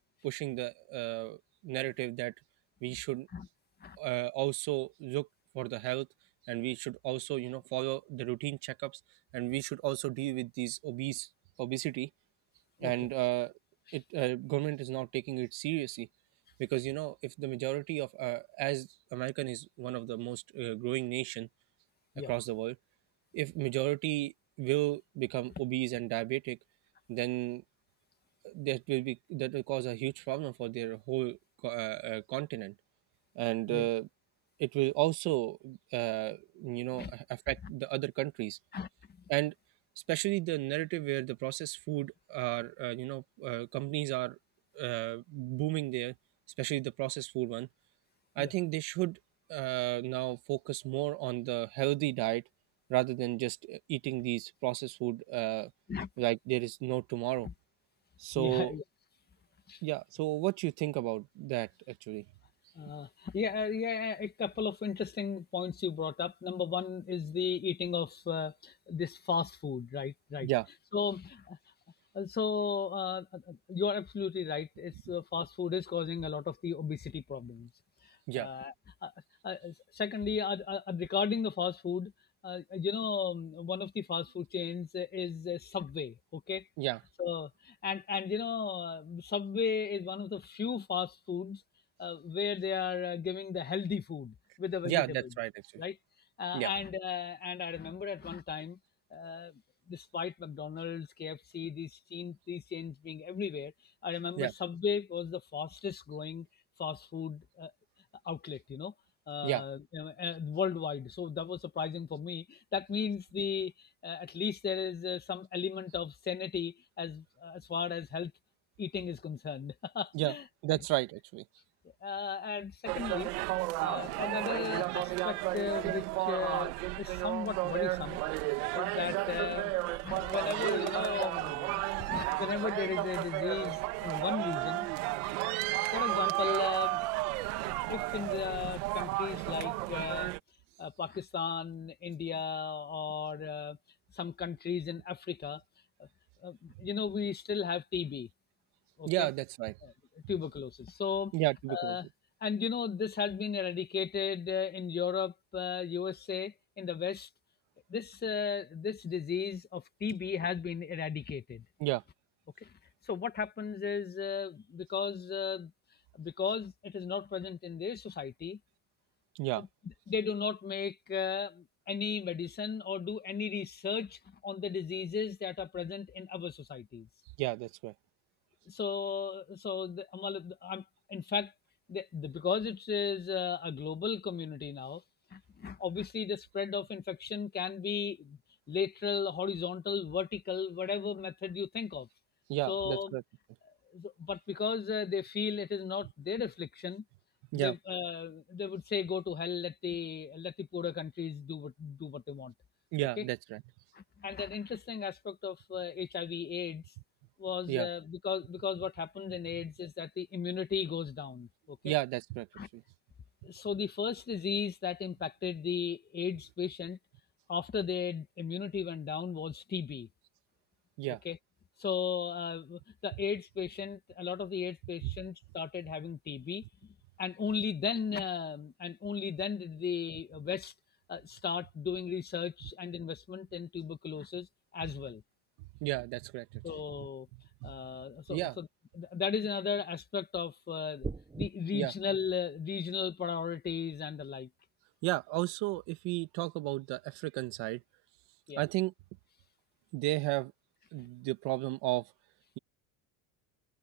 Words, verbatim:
pushing the uh, narrative that we should uh, also look for the health, and we should also you know follow the routine checkups, and we should also deal with these obese obesity. And Okay. uh, it uh, government is not taking it seriously, because you know if the majority of uh, as American is one of the most uh, growing nation Yeah. across the world, if majority will become obese and diabetic, then that will be that will cause a huge problem for their whole co- uh, uh, continent. And Yeah. uh, it will also uh, you know affect the other countries. And especially the narrative where the processed food are uh, you know uh, companies are uh, booming there, especially the processed food one. I Yeah. think they should uh, now focus more on the healthy diet rather than just uh, eating these processed food uh, like there is no tomorrow. Yeah. So yeah, so what do you think about that actually? Uh, yeah, uh, yeah. A couple of interesting points you brought up. Number one is the eating of uh, this fast food, right? Right. Yeah. So, uh, so uh, you are absolutely right. It's uh, fast food is causing a lot of the obesity problems. Yeah. Uh, uh, uh, Secondly, uh, uh, regarding the fast food, uh, you know, um, one of the fast food chains is uh, Subway. Okay, Yeah. so and and you know, uh, Subway is one of the few fast foods uh, where they are uh, giving the healthy food with the Yeah, vegetables, that's right actually. right? Uh, Yeah. and uh, and I remember at one time, uh, despite McDonald's, K F C, these chains, these chains being everywhere, I remember Yeah. Subway was the fastest growing fast food uh, outlet. You know. Yeah. Uh, you know, uh, worldwide, so that was surprising for me. That means the uh, at least there is uh, some element of sanity as as far as health eating is concerned. Yeah, that's right actually. Uh, and secondly, uh, another aspect uh, which uh, is somewhat worrisome is that uh, whenever you know whenever there is a disease in one region, for example, uh, if in the countries like uh, uh, Pakistan, India, or uh, some countries in Africa, uh, uh, you know, we still have T B. Yeah, Okay, that's right. uh, tuberculosis. So, Yeah, uh, tuberculosis. and you know, this has been eradicated uh, in Europe, uh, U S A, in the West. This uh, this disease of T B has been eradicated. Yeah. Okay, so what happens is uh, because uh, because it is not present in their society, uh, Yeah. they do not make uh, any medicine or do any research on the diseases that are present in our societies. Yeah, that's correct. So so the, Amal, um, in fact, the, the, because it is uh, a global community now, obviously the spread of infection can be lateral, horizontal, vertical, whatever method you think of. Yeah, that's So, correct. so but because uh, they feel it is not their affliction, they Yeah. uh, they would say go to hell, let the let the poorer countries do what do what they want. Yeah, Okay. that's right. And an interesting aspect of uh, H I V AIDS was Yeah. uh, because because what happens in AIDS is that the immunity goes down. Okay, Yeah, that's correct actually. so the first disease that impacted the AIDS patient after their immunity went down was T B. Yeah. Okay, so uh, the AIDS patient, a lot of the AIDS patients started having T B, and only then um, and only then did the West uh, start doing research and investment in tuberculosis as well. Yeah, that's correct actually. So, uh, so, Yeah. so th- that is another aspect of uh, the Yeah. regional uh, regional priorities and the like. Yeah. Also, if we talk about the African side, I Yeah, think they have the problem of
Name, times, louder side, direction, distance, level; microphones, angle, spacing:
voice 1, 0.2-1.4 1.6-2.3 2.8-3.3 4.0-5.3 5.5-6.1 6.4-9.0 9.3-11.3 11.6-12.1 12.8-13.5 13.9-16.1 16.6-21.5 22.3-22.8 23.3-24.3 24.6-26.6 27.1-27.6 28.4-31.4 31.6-32.7 33.4-34.1 34.6-38.6 39.3-39.5 40.1-44.4 44.7-46.1 46.6-47.7 48.4-49.2 49.5-52.4 52.9-55.7 56.2-57.5 58.2-58.7 59.8-62.2 70.4-70.7 78.3-78.5 86.8-87.0 94.8-95.8 96.5-96.7 104.4-104.5 109.4-109.6 120.1-120.3 120.6-121.4 149.1-149.8 151.3-152.0 161.8-162.0 169.4-169.6 177.4-177.9 192.5-193.2 197.5-197.8 202.9-203.6 207.7-207.9 211.8-212.5 212.7-212.8 221.0-221.2 225.0-225.2 235.8-236.6 237.0-237.1 237.3-237.7 238.3-238.6 241.7-241.9 245.0-247.8 248.6-248.9 249.9-250.5 250.9-252.1, right 20 dB, 60° right, 1.9 m, -33 dB
voice 2, 58.4-58.8 59.7-59.8 62.8-70.5 70.9-71.6 72.1-77.7 78.0-78.7 79.0-79.1 79.4-82.1 82.4-86.7 87.2-91.6 92.0-95.3 95.8-95.9 96.4-98.8 99.1-99.6 99.9-103.7 104.0-106.5 106.8-107.7 108.2-108.9 109.3-118.3 118.8-120.4 120.7-120.8 122.0-123.3 123.8-128.2 128.7-129.7 130.0-134.9 135.9-137.1 137.6-140.3 140.8-143.8 144.1-145.6 146.0-146.1 146.4-148.3 149.0-149.3 149.8-149.9 150.3-151.3 151.7-152.1 152.4-157.3 157.9-161.7 162.6-162.7 163.0-165.7 166.2-168.6 169.6-169.7 170.1-177.1 178.7-180.8 181.1-181.5 181.9-185.0 185.3-188.4 188.7-192.1 192.7-193.1 193.9-197.0 197.5-202.5 203.2-203.3 203.9-206.8 207.4-211.9 212.6-212.7 213.4-217.0 217.5-220.1 221.2-221.4 221.8-226.6 227.2-230.7 231.1-234.5 234.7-235.2 236.6-237.3 237.6-238.7 238.9-241.1 241.4-244.5 248.5-248.6, left 6 dB, 20° left, 2.0 m, -35 dB
sound 1, 122.9-140.4, right 22 dB, 80° right, 2.1 m, -33 dB
sound 2, 241.0-241.5, right 3 dB, 10° right, 1.5 m, -36 dB
cardioid pair, 145°, 44 cm